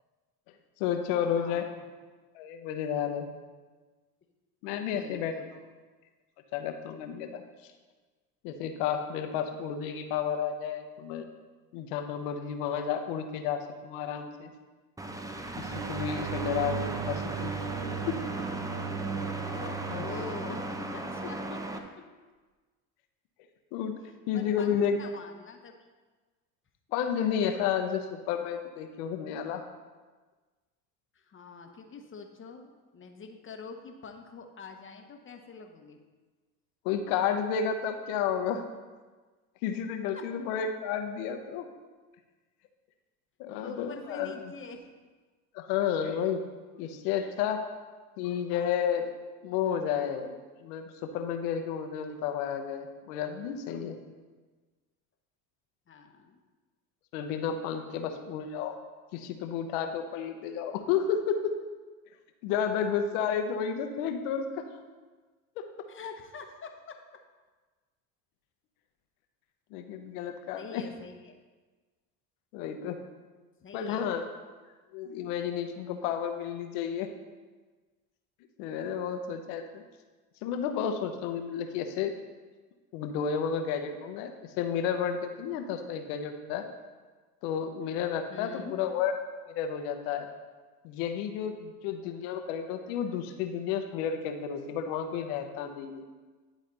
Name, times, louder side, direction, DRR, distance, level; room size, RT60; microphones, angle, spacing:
voice 1, 0.8-1.6 2.3-3.3 4.6-5.3 6.5-7.4 8.4-11.2 11.7-14.5 15.5-17.5 18.1-18.2 19.9-20.1 23.7-24.0 24.3-25.1 26.9-29.7 36.8-38.6 39.6-41.6 43.4-44.5 45.5-46.4 46.8-47.6 48.2-49.1 49.4-50.3 50.6-54.0 57.1-58.8 59.1-61.4 62.4-64.6 65.6-65.7 69.7-70.8 72.5-73.0 73.7-74.2 74.9-77.1 78.6-79.8 80.4-82.1 82.9-86.6 87.4-89.1 89.5-90.3 90.8-96.1, left 8 dB, 70° left, 6 dB, 0.9 m, -31 dB
voice 2, 1.3-1.8 4.9-5.5 19.5-22.1 24.3-25.9 31.1-36.0 40.2-40.3 43.6-44.9 55.9-56.4 57.8-58.2 65.9-67.2 70.5-71.4 73.6-74.1 88.3-88.7, left 4 dB, 25° left, 5 dB, 1.0 m, -45 dB
sound 1, 15.0-21.8, right 2 dB, 10° right, 0.6 m, -36 dB
sound 2, 15.7-21.1, right 9 dB, 60° right, 0.7 m, -37 dB
10.5 x 4.1 x 4.0 m, 1.3 s
hypercardioid pair, 80°, 47 cm